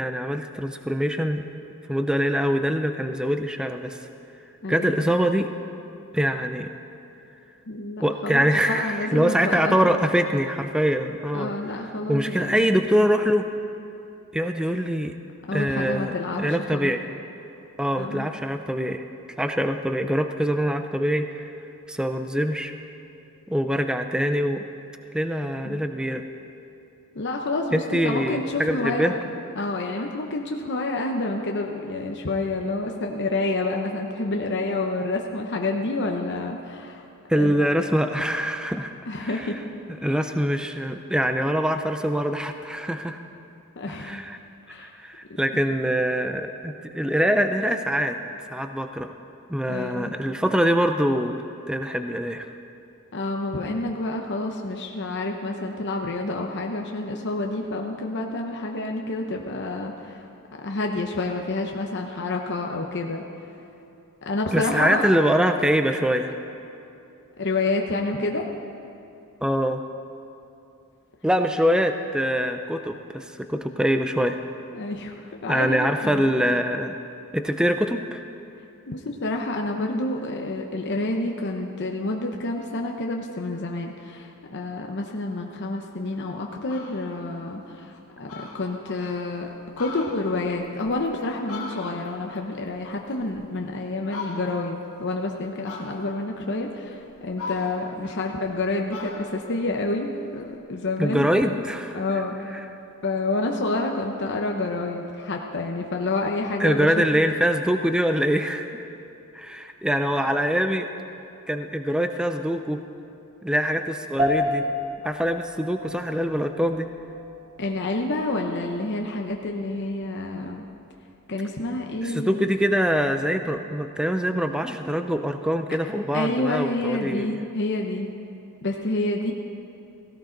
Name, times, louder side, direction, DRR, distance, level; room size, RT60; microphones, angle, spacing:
voice 1, 0.0-1.4 1.9-4.0 4.7-5.5 6.1-6.7 8.0-11.5 12.1-13.4 14.3-15.1 15.5-17.0 17.8-19.0 19.4-21.3 21.9-22.7 23.5-24.6 25.1-26.2 27.7-29.2 37.3-38.9 39.2-39.3 40.0-43.2 43.9-44.4 44.8-48.2 48.5-49.1 49.5-51.4 51.7-52.5 64.5-66.4 69.4-69.8 71.2-74.4 75.5-76.9 77.3-78.2 101.0-102.0 102.5-102.6 106.6-108.7 109.3-110.9 111.5-112.8 113.4-114.6 115.0-116.9 122.0-127.4, equal, 5° right, 7 dB, 0.5 m, -24 dB
voice 2, 4.6-5.0 7.7-10.0 11.3-12.7 15.5-16.9 18.0-18.3 25.6-25.8 27.1-29.2 29.6-37.0 37.3-37.7 39.1-39.6 40.0-40.2 43.8-44.2 44.7-44.9 49.7-50.2 53.1-60.3 60.6-63.2 64.3-65.1 67.4-68.5 74.7-76.3 78.9-89.5 89.8-101.6 101.9-102.5 103.0-107.0 117.6-120.7 121.3-122.5 126.1-128.1 128.6-129.3, left 2 dB, 50° left, 1 dB, 0.8 m, -28 dB
Fowl, 86.0-86.2 86.5-87.1 87.6-87.7 88.0-88.1 88.3-89.2 89.6-92.2 92.6-93.6 94.1-94.7 95.6-96.3 96.9-98.6 98.9-100.5, left 4 dB, 80° left, 1.9 m, -39 dB
sound 1, 114.2-123.8, left 1 dB, 30° right, 1.9 m, -33 dB
17.0 x 16.5 x 3.9 m, 2.7 s
head